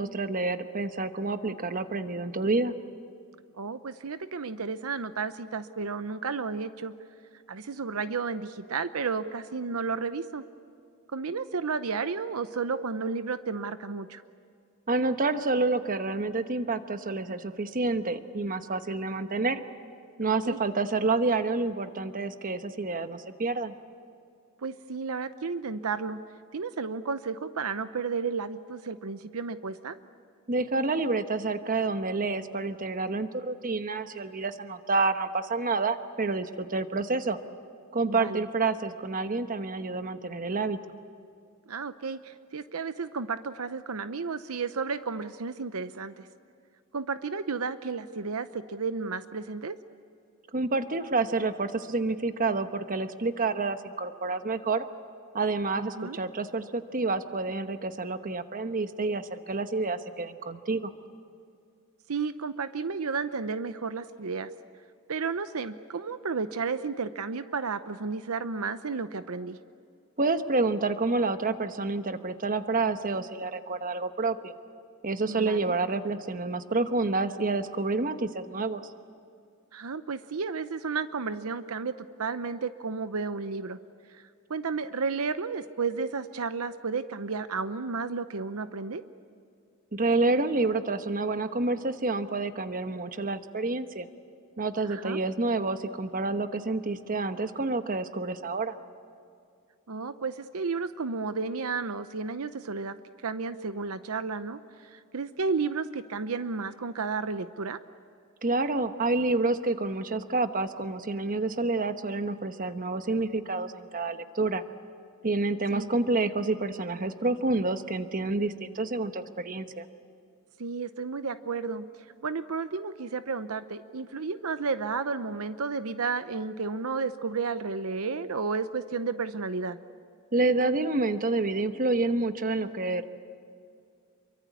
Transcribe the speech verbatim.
Tras leer, pensar cómo aplicar lo aprendido en tu vida. Oh, pues fíjate que me interesa anotar citas, pero nunca lo he hecho. A veces subrayo en digital, pero casi no lo reviso. ¿Conviene hacerlo a diario o solo cuando un libro te marca mucho? Anotar solo lo que realmente te impacta suele ser suficiente y más fácil de mantener. No hace falta hacerlo a diario, lo importante es que esas ideas no se pierdan. Pues sí, la verdad quiero intentarlo. ¿Tienes algún consejo para no perder el hábito si al principio me cuesta? Dejar la libreta cerca de donde lees para integrarlo en tu rutina, si olvidas anotar, no pasa nada, pero disfruta el proceso. Compartir Vale. frases con alguien también ayuda a mantener el hábito. Ah, ok. Sí, es que a veces comparto frases con amigos y es sobre conversaciones interesantes. ¿Compartir ayuda a que las ideas se queden más presentes? Compartir frases refuerza su significado porque al explicarlas las incorporas mejor. Además, Ajá. escuchar otras perspectivas puede enriquecer lo que ya aprendiste y hacer que las ideas se queden contigo. Sí, compartir me ayuda a entender mejor las ideas. Pero no sé, ¿cómo aprovechar ese intercambio para profundizar más en lo que aprendí? Puedes preguntar cómo la otra persona interpreta la frase o si le recuerda algo propio. Eso suele Vale. llevar a reflexiones más profundas y a descubrir matices nuevos. Ah, pues sí, a veces una conversación cambia totalmente cómo veo un libro. Cuéntame, ¿releerlo después de esas charlas puede cambiar aún más lo que uno aprende? Releer un libro tras una buena conversación puede cambiar mucho la experiencia. Notas Ajá. detalles nuevos y comparas lo que sentiste antes con lo que descubres ahora. Oh, pues es que hay libros como Demian o Cien años de soledad que cambian según la charla, ¿no? ¿Crees que hay libros que cambian más con cada relectura? Claro, hay libros que con muchas capas, como Cien años de soledad, suelen ofrecer nuevos significados en cada lectura. Tienen temas Sí, complejos y personajes profundos que entienden distintos según tu experiencia. sí, estoy muy de acuerdo. Bueno, y por último quisiera preguntarte, ¿influye más la edad o el momento de vida en que uno descubre al releer o es cuestión de personalidad? La edad y el momento de vida influyen mucho en lo que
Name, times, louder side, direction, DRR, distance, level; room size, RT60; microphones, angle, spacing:
voice 1, 0.0-2.7 14.9-19.6 20.2-23.7 30.5-37.4 37.9-40.8 50.5-54.9 55.3-60.9 70.2-74.5 75.0-78.8 89.9-94.1 94.6-98.8 108.4-114.6 115.2-119.9 130.3-133.0, right 3 dB, 40° right, 9 dB, 1.1 m, -28 dB
voice 2, 3.6-6.9 7.5-10.4 11.1-14.2 20.2-20.6 24.6-26.2 26.5-30.0 38.1-38.4 41.7-46.3 46.9-49.8 55.8-56.2 62.1-64.5 65.1-69.6 75.3-75.8 79.7-83.8 84.1-84.2 84.5-89.0 94.8-95.2 99.9-102.9 103.2-107.8 115.7-115.9 120.6-121.9 122.2-129.8, right 4 dB, 75° right, 12 dB, 0.8 m, -32 dB
28.0 x 23.5 x 8.5 m, 2.3 s
head